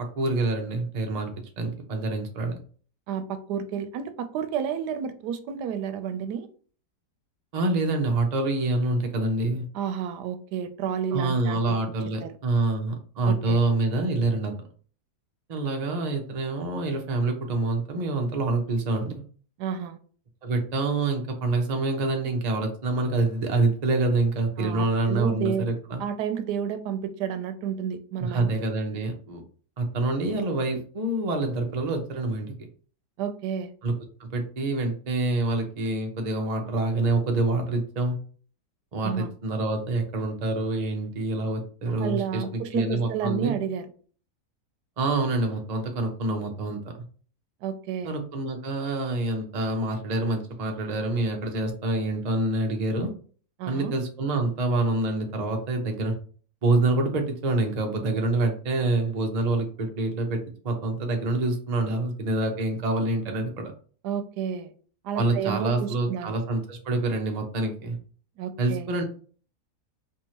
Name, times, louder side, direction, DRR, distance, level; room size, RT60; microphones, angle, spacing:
voice 1, 0.0-2.6 7.5-9.6 11.1-14.5 15.5-19.2 20.4-26.0 28.2-29.4 29.8-32.7 33.8-33.9 34.2-38.2 38.9-43.6 45.0-47.0 48.0-53.1 53.7-56.2 56.6-63.7 65.2-68.0 68.6-69.0, right 2 dB, 55° right, 3 dB, 0.4 m, -26 dB
voice 2, 3.1-6.5 9.7-11.8 12.2-12.4 13.2-13.6 19.6-20.0 24.6-25.7 26.0-28.5 33.2-33.7 39.0-39.3 42.0-43.9 47.6-48.1 53.6-53.9 64.0-64.7 65.0-66.4 68.4-68.9, right 8 dB, 80° right, 10 dB, 1.1 m, -31 dB
4.5 x 2.7 x 2.9 m, 0.43 s
omnidirectional pair, 1.7 m